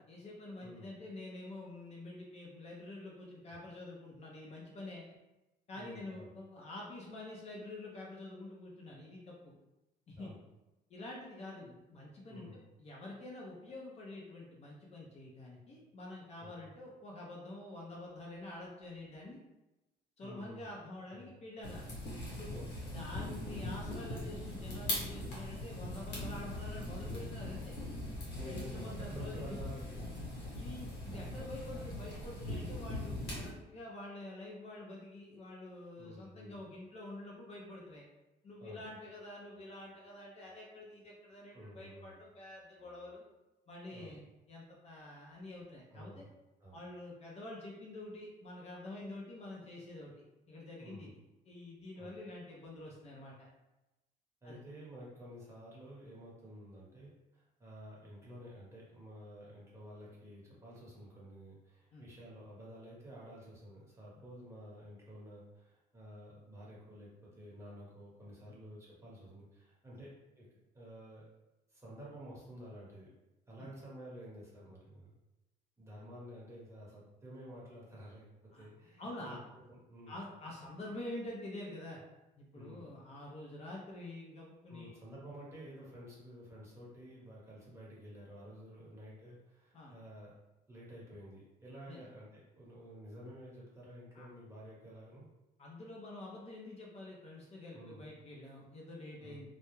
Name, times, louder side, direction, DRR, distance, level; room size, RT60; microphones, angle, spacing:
voice 1, 0.0-5.1 5.7-9.5 10.1-10.3 10.9-12.5 12.8-19.4 20.2-21.9 22.3-27.7 28.4-29.6 30.5-38.0 38.4-43.2 43.7-46.3 46.7-50.1 50.5-51.1 51.4-53.5 54.4-54.6 61.9-62.0 69.9-70.0 73.6-73.7 78.5-78.7 79.0-79.4 80.1-82.0 82.4-84.9 89.7-89.9 91.9-92.0 94.1-94.3 95.6-99.5, left 2 dB, 40° left, -3 dB, 0.5 m, -47 dB
voice 2, 0.6-0.9 3.5-3.6 5.7-6.3 10.2-10.4 12.3-12.6 16.4-16.7 20.2-20.7 21.1-21.3 22.5-22.9 27.4-27.9 28.3-30.0 36.0-36.6 38.6-38.8 41.5-42.1 43.9-44.1 45.9-46.3 46.6-46.8 50.8-51.1 52.0-52.1 54.4-71.3 71.7-73.1 73.5-75.1 75.8-79.4 79.7-80.1 82.5-82.9 84.7-90.3 90.7-95.3 97.7-98.0 99.2-99.4, equal, 15° right, -6 dB, 0.9 m, -51 dB
sound 1, 21.6-33.5, left 1 dB, 80° left, 1.0 m, -41 dB
2.2 x 2.0 x 3.0 m, 0.99 s
cardioid pair, 110°, 17 cm